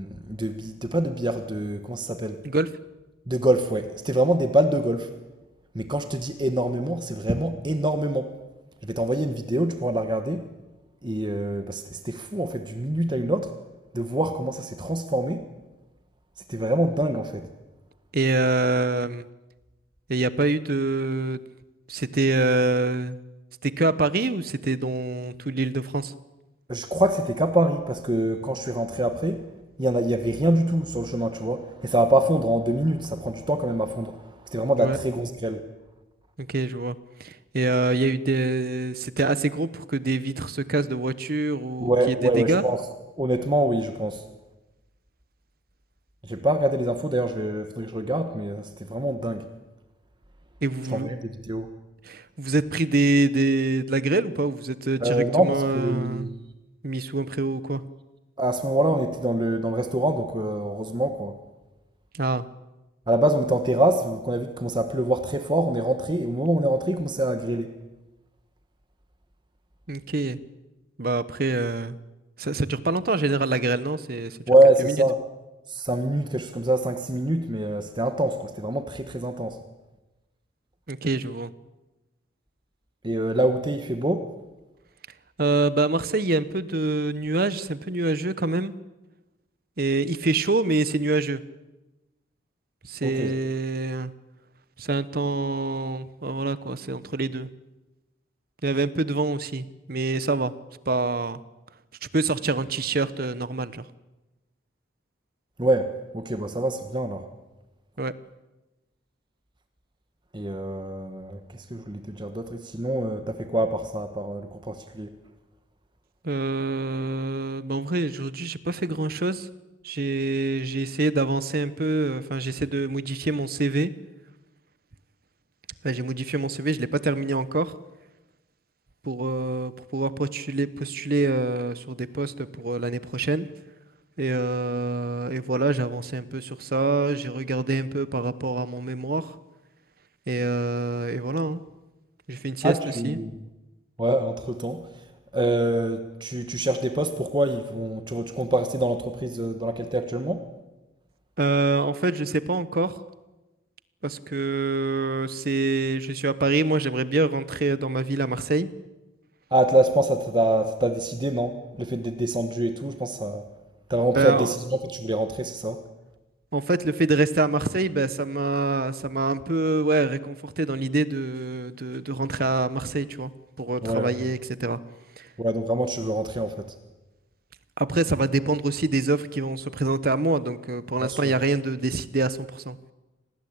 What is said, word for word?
de, bi- de pas de billard, de comment ça s'appelle? Golf? De golf, ouais. C'était vraiment des balles de golf. Mais quand je te dis énormément, c'est vraiment énormément. Je vais t'envoyer une vidéo, tu pourras la regarder. Et euh, bah, c'était c'était fou en fait, d'une minute à une autre, de voir comment ça s'est transformé. C'était vraiment dingue en fait. Et euh, il n'y a pas eu de... C'était euh, c'était que à Paris ou c'était dans toute l'île de France? Je crois que c'était qu'à Paris, parce que quand je suis rentré après, il y en a, il y avait rien du tout sur le chemin, tu vois. Et ça va pas fondre en deux minutes, ça prend du temps quand même à fondre. C'était vraiment de la Ouais, très grosse grêle. ok, je vois. Et euh, il y a eu des... C'était assez gros pour que des vitres se cassent de voiture ou qu'il y ait Ouais, des ouais, ouais, je dégâts? pense. Honnêtement, oui, je pense. J'ai pas regardé les infos, d'ailleurs, je vais... faudrait que je regarde, mais c'était vraiment dingue. Et Je vous t'enverrai des vidéos. vous êtes pris des, des- de la grêle ou pas? Ou vous êtes euh, Euh, non, directement parce que euh, mis sous un préau ou quoi? à ce moment-là, on était dans le, dans le restaurant, donc euh, heureusement, quoi. Ah, À la base, on était en terrasse, donc on a vu qu'il commençait à pleuvoir très fort, on est rentré, et au moment où on est rentré, il commençait à grêler. ok. Bah après, euh, ça, ça dure pas longtemps en général la grêle, non? C'est, ça dure Ouais, quelques c'est minutes. ça. Cinq minutes, quelque chose comme ça, cinq six minutes, mais euh, c'était intense, quoi. C'était vraiment très très intense. Ok, je vois. Et euh, là où t'es, il fait beau. Euh, bah à Marseille, il y a un peu de nuages, c'est un peu nuageux quand même. Et il fait chaud, mais c'est nuageux. Ok, C'est c'est un temps, bah, voilà quoi, c'est entre les deux. Il y avait un peu de vent aussi, mais ça va. C'est pas, tu peux sortir en t-shirt euh, normal, genre. ouais, ok, bah ça va, c'est bien alors. Ouais. Et euh, qu'est-ce que je voulais te dire d'autre? Et sinon, euh, t'as fait quoi à part ça, à part euh, le cours particulier? Euh, bah en vrai, aujourd'hui, j'ai pas fait grand-chose. J'ai j'ai essayé d'avancer un peu, euh, enfin, j'essaie de modifier mon C V. Enfin, j'ai modifié mon C V, je l'ai pas terminé encore pour, euh, pour pouvoir postuler, postuler euh, sur des postes pour euh, l'année prochaine. Et, euh, et voilà, j'ai avancé un peu sur ça, j'ai regardé un peu par rapport à mon mémoire. Et, euh, et voilà, hein. J'ai fait une Ah, sieste aussi. tu... Ouais, entre-temps. Euh, tu, tu cherches des postes, pourquoi ils vont... tu, tu comptes pas rester dans l'entreprise euh, dans laquelle tu es actuellement? Euh, en fait, je sais pas encore parce que c'est, je suis à Paris. Moi, j'aimerais bien rentrer dans ma ville à Marseille. Ah, là, je pense que ça t'a ça t'a décidé, non? Le fait d'être descendu et tout, je pense que ça... T'as vraiment pris la Ben, décision que tu voulais rentrer, c'est ça? en fait, le fait de rester à Marseille, ben, ça m'a, ça m'a un peu, ouais, réconforté dans l'idée de, de, de rentrer à Marseille, tu vois, pour euh, Ouais. travailler, et cetera. Ouais, donc vraiment, tu veux rentrer en fait. Après, ça va dépendre aussi des offres qui vont se présenter à moi. Donc, euh, pour Bien l'instant, il n'y sûr. a rien de décidé à cent pour cent.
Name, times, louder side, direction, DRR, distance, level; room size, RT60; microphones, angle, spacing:
voice 1, 0.0-2.4 3.3-5.1 5.7-8.3 8.8-10.4 11.0-13.5 13.9-15.4 16.5-17.4 26.7-29.4 29.8-35.6 41.8-42.8 43.2-44.2 46.2-49.5 50.9-51.7 55.0-56.3 58.4-61.4 63.1-67.7 74.5-75.2 75.7-79.6 83.0-84.3 93.0-93.3 105.6-107.3 110.3-115.1 142.6-143.4 144.0-144.8 145.3-150.4 159.5-163.4 163.9-165.8 173.8-174.1 175.4-176.7 181.0-181.3, right 1 dB, 25° right, 8 dB, 1.3 m, -25 dB
voice 2, 18.1-19.3 20.1-21.4 21.9-23.2 23.6-26.1 34.8-35.0 36.4-42.6 50.6-51.1 52.0-56.3 56.8-57.8 62.1-62.4 69.9-70.4 71.0-72.0 72.4-74.4 74.8-74.9 80.9-81.5 85.4-88.7 89.8-91.4 92.8-94.1 94.8-97.5 98.6-100.5 100.9-101.4 102.0-103.8 108.0-108.1 116.2-119.5 119.8-123.9 125.8-127.7 129.0-133.5 134.2-139.4 140.3-141.6 142.3-142.7 143.0-143.2 151.4-153.0 154.0-158.7 164.1-164.5 166.5-173.3 173.6-174.8 175.2-175.3 177.8-182.8, right 2 dB, 50° right, 16 dB, 1.0 m, -25 dB
26.5 x 19.0 x 8.8 m, 1.0 s
head